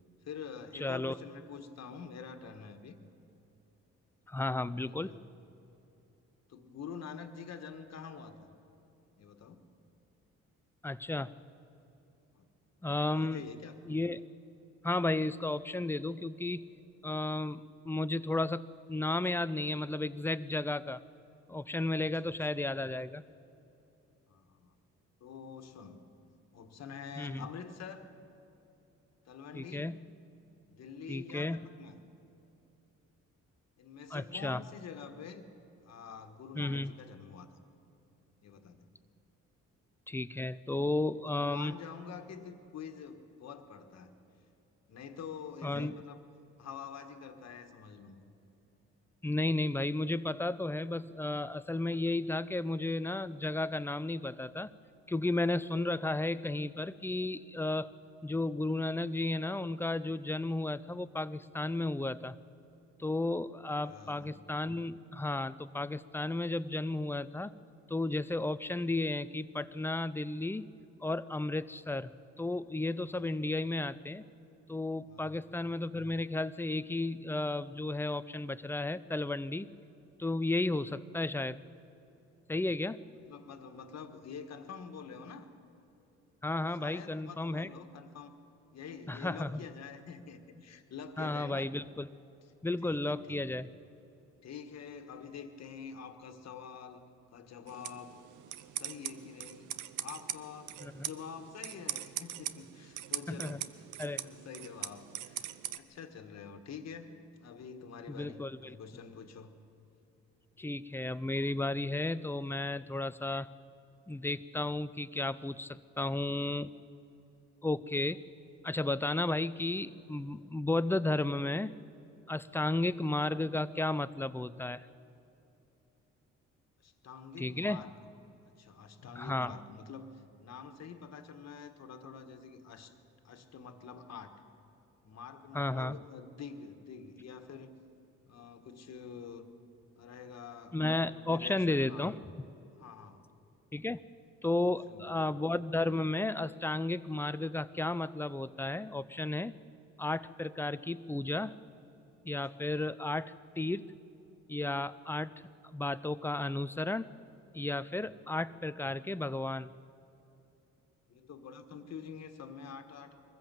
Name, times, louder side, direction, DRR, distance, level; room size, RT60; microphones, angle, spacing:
voice 1, 0.2-3.0 4.8-5.2 6.5-8.5 9.2-9.6 12.3-12.5 13.0-13.8 22.2-22.3 24.3-24.7 25.2-26.0 26.5-28.1 29.2-30.0 30.7-32.1 33.8-35.5 35.8-37.5 38.4-38.9 41.3-44.1 44.9-46.2 46.6-48.3 63.8-64.4 73.1-73.3 75.1-75.5 83.3-85.5 86.8-88.3 88.7-91.7 92.4-92.5 92.8-93.5 94.4-97.0 97.3-98.2 98.7-103.9 104.2-107.1 107.4-109.5 122.6-122.8 126.8-127.9 128.5-133.0 133.2-134.3 135.0-137.8 138.3-139.5 139.9-140.8 141.1-142.1 142.7-143.2 144.6-145.3 158.0-158.1 161.1-163.2, left 6 dB, 60° left, 8 dB, 1.6 m, -47 dB
voice 2, 0.8-1.1 4.3-5.2 10.8-11.3 12.8-13.4 13.9-14.2 14.8-16.7 17.0-21.0 21.5-23.2 27.2-27.5 29.5-30.0 31.1-31.6 34.1-34.6 36.6-36.9 40.1-41.7 45.6-46.0 49.2-54.7 55.1-57.9 58.2-62.3 63.0-67.5 67.9-70.7 71.0-72.1 72.4-74.2 74.7-79.7 80.2-81.6 82.5-83.0 86.4-87.7 89.1-89.6 91.2-92.1 92.6-93.7 100.8-101.1 103.3-103.6 104.0-104.2 108.1-108.8 110.6-113.5 114.1-116.7 117.6-118.2 118.6-121.7 122.3-124.9 127.4-127.8 129.2-129.5 135.5-136.0 140.7-142.2 143.7-144.0 144.4-149.5 150.0-151.6 152.2-153.9 154.5-155.3 155.7-157.1 157.5-159.7, left 2 dB, 10° left, 14 dB, 0.5 m, -33 dB
sound 1, 97.7-105.8, right 12 dB, 80° right, 0.7 m, -41 dB
23.0 x 15.0 x 7.6 m, 2.9 s
cardioid pair, 90°, 30 cm